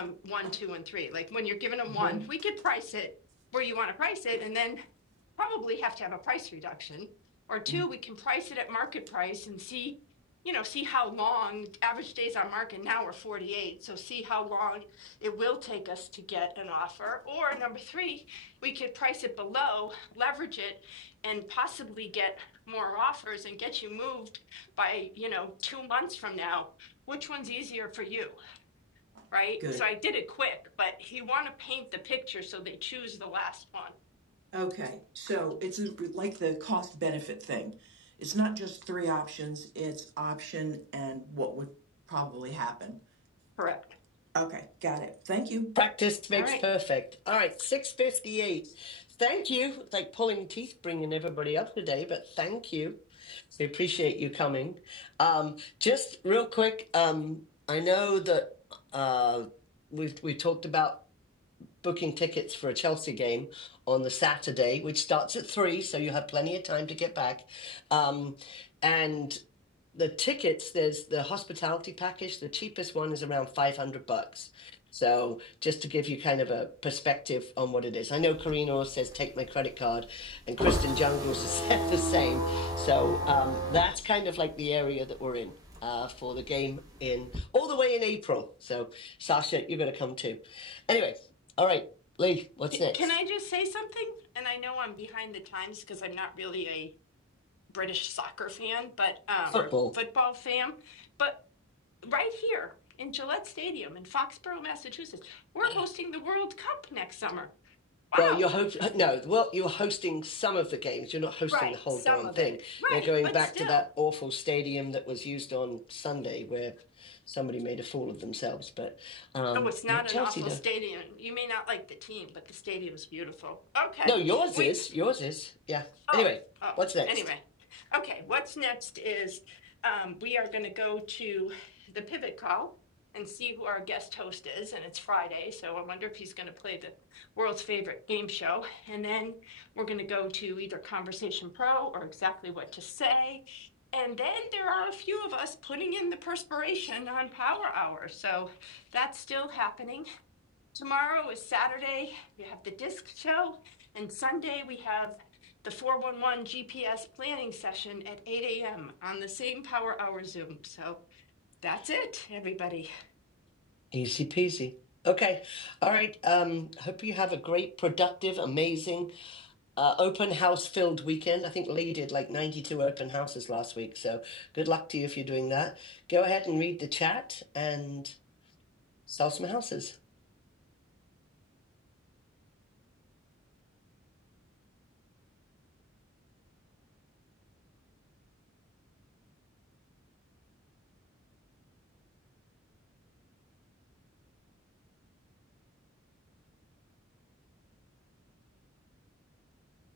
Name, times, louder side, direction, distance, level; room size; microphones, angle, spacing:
voice 1, 0.0-3.1 3.5-4.9 5.4-7.1 7.5-9.9 10.4-28.6 29.3-33.9 43.6-43.8 46.3-46.6 92.9-96.9 97.7-99.7 99.9-101.3 102.0-102.7 103.0-107.5 108.1-108.4 111.5-111.8 112.0-112.5 112.8-113.8 119.5-124.1 124.5-124.7 126.1-126.3 126.6-126.7 127.1-127.4 127.7-132.7 133.1-150.2 150.7-155.1 155.4-161.0 161.6-163.1, left 4 dB, 85° left, 0.5 m, -33 dB
voice 2, 34.5-41.7 42.1-43.0 44.3-45.8, right 2 dB, 60° right, 0.5 m, -34 dB
voice 3, 45.8-57.4 57.7-58.5 58.9-59.5 59.9-61.0 61.8-69.4 69.9-85.5 85.8-91.2 91.6-91.8 92.2-92.9 99.5-99.9 108.2-116.7 117.0-120.6 124.1-125.9 126.1-126.4 126.8-127.1 163.9-164.7 165.0-169.5 169.8-178.1 179.1-180.0, left 4 dB, 25° left, 0.3 m, -30 dB
sound 1, 78.2-85.3 85.6-87.4, right 1 dB, 20° right, 0.7 m, -32 dB
3.5 x 2.2 x 3.3 m
head